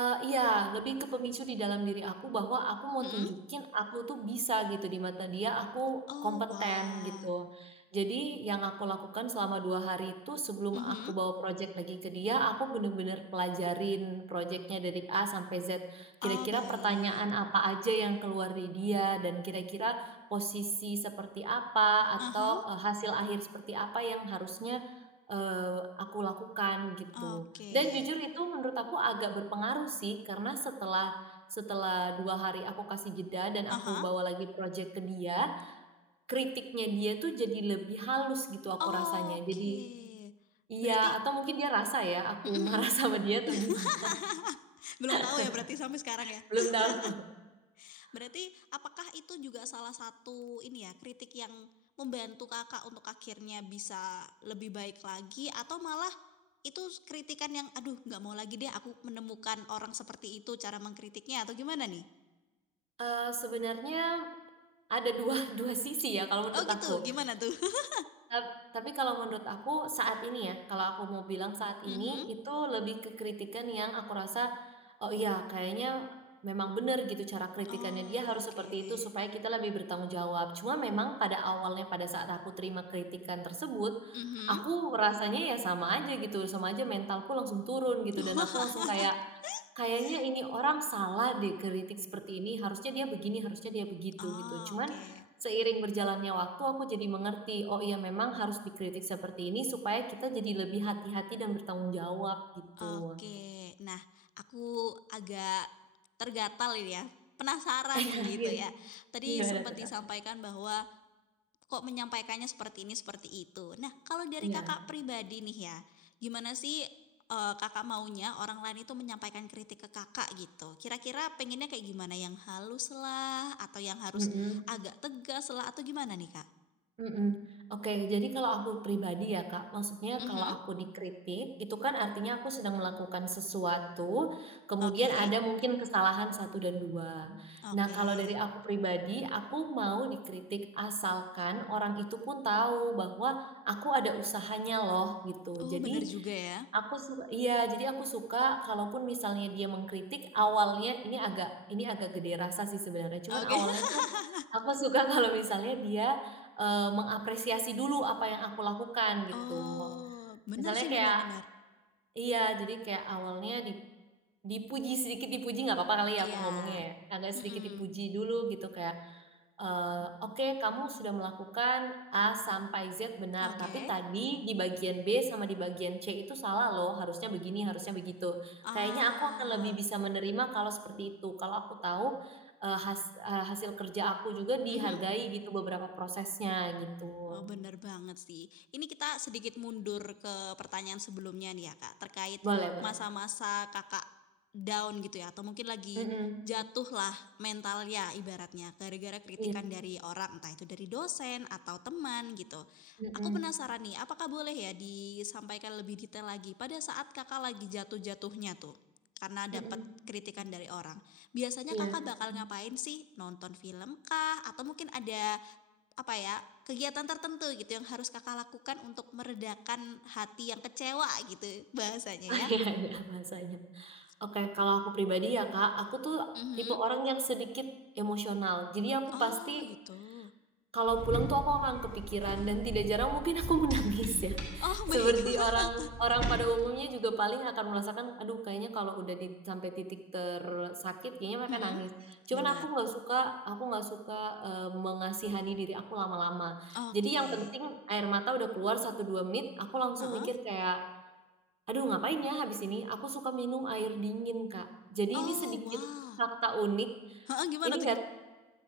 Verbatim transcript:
Eee, iya, lebih ke pemicu di dalam diri aku bahwa aku mau Mhm. tunjukin aku tuh bisa gitu di mata dia, aku Oh, kompeten gitu. wah. Jadi yang aku lakukan selama dua hari itu sebelum aku Mhm. bawa project lagi ke dia, aku bener-bener pelajarin projeknya dari A sampai Z. Oh, Kira-kira pertanyaan baik. apa aja yang keluar dari dia dan kira-kira posisi seperti apa Ah atau, hah. eee, hasil akhir seperti apa yang harusnya, eee, aku lakukan gitu. Oke. Dan jujur itu menurut aku agak berpengaruh sih karena setelah setelah dua hari aku kasih jeda dan Ah aku hah. bawa lagi project ke dia, kritiknya dia tuh jadi lebih halus gitu aku rasanya. Jadi Oke. iya, Berarti atau mungkin dia rasa ya aku mhm mhm. marah sama dia atau gimana. Belum tahu ya berarti sampai sekarang ya? Belum tahu. Berarti apakah itu juga salah satu ini ya, kritik yang membantu Kakak untuk akhirnya bisa lebih baik lagi atau malah itu kritikan yang, "Aduh nggak mau lagi deh aku menemukan orang seperti itu cara mengkritiknya," atau gimana nih? Eee, sebenarnya ada dua dua sisi ya kalau Oh menurut gitu, aku. gimana tuh? Tap tapi kalau menurut aku saat ini ya, kalau aku mau bilang saat ini, Mhm. itu lebih ke kritikan yang aku rasa, "Oh iya kayaknya memang bener gitu cara kritikannya dia harus Oke. seperti itu supaya kita lebih bertanggung jawab." Cuma memang pada awalnya pada saat aku terima kritikan tersebut, Mhm. aku rasanya ya sama aja gitu, sama aja mentalku langsung turun gitu dan aku langsung kayak, "Kayaknya ini orang salah deh kritik seperti ini, harusnya dia begini, harusnya dia begitu," gitu. Oh, Cuman oke. seiring berjalannya waktu aku jadi mengerti, oh iya memang harus dikritik seperti ini supaya kita jadi lebih hati-hati dan bertanggung jawab gitu. Oke. Nah, aku agak tergatal ini ya, penasaran gitu Yakin. ya. Tadi Gimana sempat tuh, Kak? disampaikan bahwa kok menyampaikannya seperti ini, seperti itu. Nah, kalau dari Kakak Iya. pribadi nih ya, gimana sih, eee, Kakak maunya orang lain itu menyampaikan kritik ke Kakak gitu? Kira-kira pengennya kayak gimana? Yang halus lah, atau yang harus Mhm. agak tegas lah, atau gimana nih, Kak? Mhm. Oke, jadi kalau aku pribadi ya, Kak, maksudnya kalau Mhm. aku dikritik, itu kan artinya aku sedang melakukan sesuatu, kemudian Oke. ada mungkin kesalahan satu dan dua. Nah, kalau dari Oke. aku pribadi, aku mau dikritik asalkan orang itu pun tahu bahwa aku ada usahanya loh, gitu. Oh, bener Jadi juga ya. Aku suka iya, jadi aku suka kalaupun misalnya dia mengkritik awalnya ini agak ini agak gede rasa sih sebenarnya, cuman Oke. awalnya tuh aku suka kalau misalnya dia, eee, mengapresiasi dulu apa yang aku lakukan gitu. Oh, bener Misalnya sih, bener kayak bener. iya, jadi kayak awalnya dip dipuji sedikit dipuji nggak apa-apa kali ya aku Iya. ngomongnya ya, agak sedikit Mhm. dipuji dulu gitu kayak, eee, "Oke kamu sudah melakukan A sampai Z benar, tapi Oke. tadi di bagian B sama di bagian C itu salah loh, harusnya begini, harusnya begitu. Kayaknya aku akan lebih Ah. bisa menerima kalau seperti itu, kalau aku tahu, eee, has eee, hasil kerja aku juga Mhm. dihargai gitu beberapa prosesnya," Oh, gitu. bener banget sih. Ini kita sedikit mundur ke pertanyaan sebelumnya nih ya, Kak, terkait Boleh boleh. masa-masa Kakak down gitu ya, atau mungkin lagi Mhm. jatuhlah mentalnya ibaratnya gara-gara kritikan Iya. dari orang, entah itu dari dosen atau teman gitu. Aku Mhm. penasaran nih, apakah boleh ya disampaikan lebih detail lagi pada saat Kakak lagi jatuh-jatuhnya tuh, karena dapat Mhm. kritikan dari orang. Biasanya Iya. Kakak bakal ngapain sih? Nonton film kah? Atau mungkin ada apa ya, kegiatan tertentu gitu yang harus Kakak lakukan untuk meredakan hati yang kecewa gitu bahasanya Oh, ya? iya iya, bahasanya. Oke, kalau aku pribadi ya, Kak, aku tuh tipe Mhm. orang yang sedikit emosional. Jadi aku pasti Oh, gitu. kalau pulang tuh aku akan kepikiran dan tidak jarang mungkin aku menangis ya. Oh, baik. Seperti orang orang pada umumnya juga paling akan merasakan, aduh kayaknya kalau udah di sampai titik tersakit kayaknya mereka Mhm, nangis. Cuman aku bener. nggak suka aku nggak suka, eee, mengasihani diri aku lama-lama. Jadi yang Oke. penting air mata udah keluar satu, dua menit, aku langsung Heeh. mikir kayak, "Aduh ngapain ya habis ini?" Aku suka minum air dingin, Kak. Jadi ini Oh, sedikit wah. fakta unik, Heeh, gimana ini tuh? nggak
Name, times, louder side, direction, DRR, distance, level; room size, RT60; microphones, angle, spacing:
voice 1, 0.0-24.8 25.3-27.5 27.7-31.1 31.6-35.8 36.3-39.8 40.7-44.1 45.1-45.5 46.2-47.2 63.0-64.3 64.9-67.0 68.3-68.4 68.7-74.5 75.0-76.1 76.4-84.2 84.5-89.2 89.8-103.2 107.9-108.6 109.2-109.6 114.4-114.7 124.1-124.6 127.0-127.4 127.7-146.0 146.7-154.0 154.5-159.9 160.6-161.2 162.2-163.8 164.4-169.3 169.6-187.6 192.4-192.9 196.0-196.4 199.4-199.5 203.0-203.4 209.5-209.8 210.4-210.5 211.7-211.9 212.3-212.4 222.3-226.3 226.6-227.7 227.9-229.6 230.2-230.3 230.7-234.7 234.9-241.9 242.3-250.8 251.7-255.8 256.2-257.3 257.6-258.0, right 3 dB, 30° right, 8 dB, 1.0 m, -33 dB
voice 2, 3.0-3.3 6.1-7.3 10.7-11.2 16.2-17.3 22.2-22.6 27.1-28.1 33.7-34.1 38.8-40.3 40.8-41.1 42.4-42.9 43.5-47.1 47.8-51.7 52.0-56.2 56.6-62.1 66.5-68.1 71.9-72.3 77.7-79.1 84.1-84.6 88.2-89.1 89.4-89.6 89.9-90.2 94.2-95.3 102.8-105.7 106.2-107.1 107.4-110.9 111.7-116.9 117.3-119.7 119.9-126.5 130.2-130.6 134.8-135.3 137.6-138.3 145.6-146.7 153.3-154.5 159.3-161.4 166.2-166.9 167.3-167.9 173.4-173.9 178.6-179.8 184.7-185.0 187.3-192.4 192.8-194.0 194.5-196.1 196.4-208.8 209.2-209.6 210.1-215.6 216.1-222.5 226.3-226.8 229.1-230.3 234.6-235.9 241.5-241.8 242.3-242.7 246.7-247.5 250.0-250.3 255.1-256.2 257.3-258.0, left 13 dB, 45° left, 18 dB, 0.4 m, -39 dB
sound 1, 230.9-236.3, right 1 dB, 65° right, 3.3 m, -38 dB
13.5 x 7.5 x 4.9 m, 1.2 s
figure-of-eight pair, 50°, 20 cm